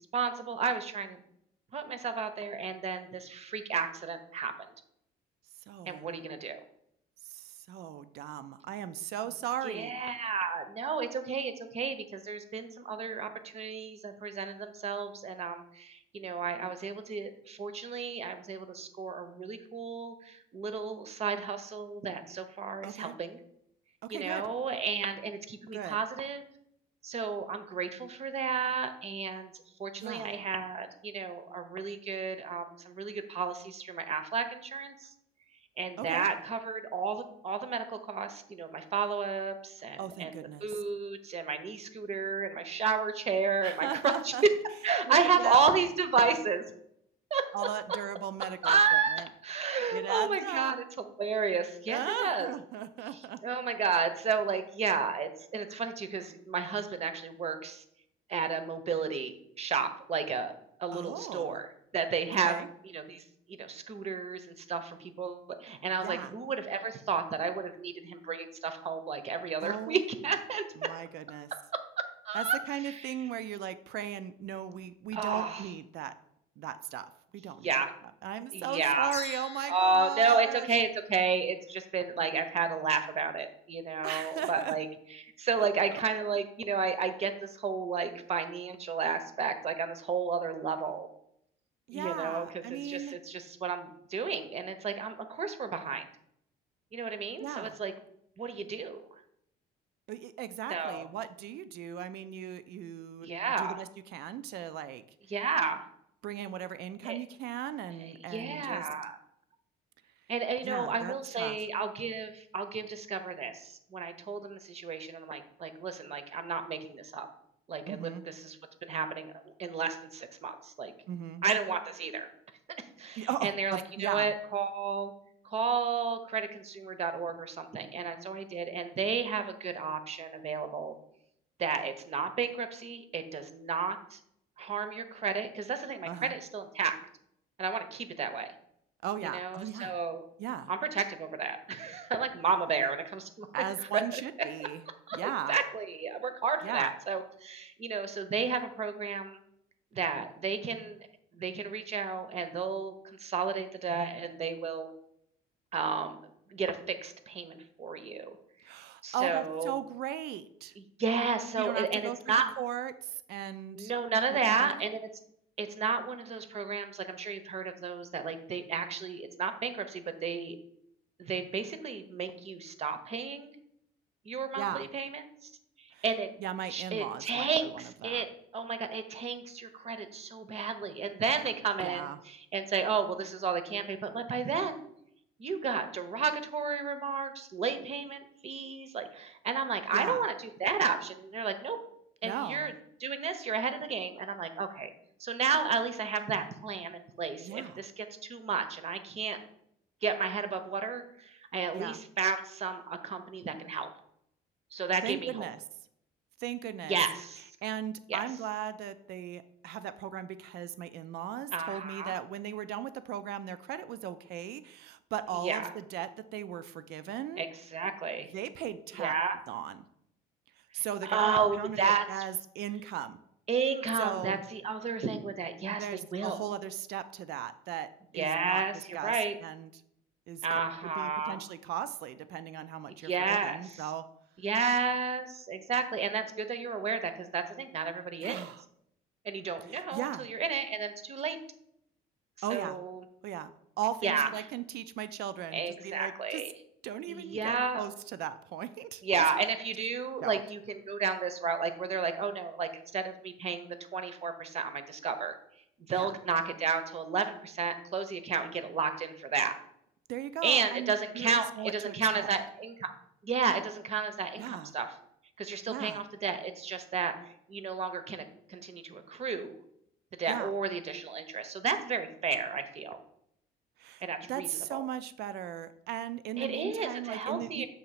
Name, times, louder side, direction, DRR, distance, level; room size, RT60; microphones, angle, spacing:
voice 1, 0.1-1.2 1.7-4.5 5.9-6.6 9.6-23.4 24.1-26.5 27.0-29.5 29.8-35.1 35.8-44.3 44.8-46.6 47.3-47.4 48.6-52.5 53.4-57.8 58.3-60.5 60.8-61.7 61.9-62.6 62.9-63.2 63.5-70.6 72.2-72.6 72.8-73.1 75.1-75.6 77.6-77.9 78.5-79.2 79.7-84.9 85.1-91.1 91.9-96.0 96.9-97.9 98.4-99.1 100.7-101.0 103.2-103.8 105.3-105.9 107.0-107.2 108.0-109.2 110.3-117.3 117.7-119.3 119.6-120.9 121.4-122.3 123.0-125.1 125.4-130.9 131.6-134.2 134.6-137.0 137.6-138.5 139.3-140.2 140.7-143.5 144.1-144.2 144.6-144.7 145.1-149.4 149.9-151.1 151.4-152.9 153.2-154.9 155.7-156.2 156.5-158.4 159.0-159.7 160.8-162.5 163.7-165.1 165.6-170.6 171.2-173.5 174.3-175.2 175.8-176.3 176.7-178.3 178.5-184.8 185.4-190.3 190.6-191.8 192.2-192.7 193.0-194.9 195.2-199.4 200.0-203.9 204.7-205.4 206.9-207.4 208.1-208.2 211.5-212.1 215.4-215.7 217.4-218.3 219.0-219.4 220.7-222.0 223.5-226.4 228.1-229.4 230.4-231.4 233.0-233.8 234.4-238.4 239.2-241.4 242.5-243.0 244.0-244.3 245.5-246.5 247.1-247.8 249.0-255.3 255.8-259.5 260.4-262.9 263.2-264.9 265.4-267.1 267.5-269.6 270.2-273.0 274.0-274.8 276.4-277.7, right 6 dB, 40° right, 10 dB, 0.7 m, -32 dB
voice 2, 5.7-6.1 7.2-9.9 22.8-23.2 24.1-24.4 25.7-26.0 30.0-30.3 36.0-36.3 40.0-40.7 43.6-44.4 45.1-45.6 47.5-49.3 49.9-50.7 51.9-53.4 60.9-61.6 62.4-62.7 66.0-66.3 69.6-70.0 70.8-71.5 72.3-76.1 76.6-77.7 78.2-80.7 84.0-84.8 85.5-86.4 91.9-93.2 97.4-97.7 100.1-103.3 103.6-105.0 106.2-108.9 110.6-111.6 117.9-118.2 121.1-121.4 123.2-124.3 136.1-136.3 139.0-140.0 140.4-140.7 143.5-144.8 145.1-145.6 146.6-146.9 153.9-154.1 158.6-160.7 161.6-163.9 164.3-164.7 174.6-174.9 175.9-176.0 176.4-178.2 181.8-182.2 189.9-190.2 192.2-192.7 197.4-197.8 201.7-202.0 205.0-205.6 206.4-207.0 207.6-217.4 218.2-219.2 219.5-219.8 220.7-223.2 223.9-224.4 225.7-228.6 228.9-229.1 229.4-229.7 230.3-230.5 230.8-234.0 238.2-238.6 239.7-240.3 242.4-242.8 243.2-243.5 243.8-246.4 246.8-249.0 250.2-250.4 255.9-256.1 260.1-262.3 264.4-264.7 265.7-266.0 270.3-270.5 273.8-277.7, right 11 dB, 70° right, 13 dB, 0.4 m, -37 dB
sound 1, 79.1-81.6, left 5 dB, 40° left, 0.5 m, -45 dB
6.9 x 2.8 x 5.6 m, 0.72 s
cardioid pair, 110°, 17 cm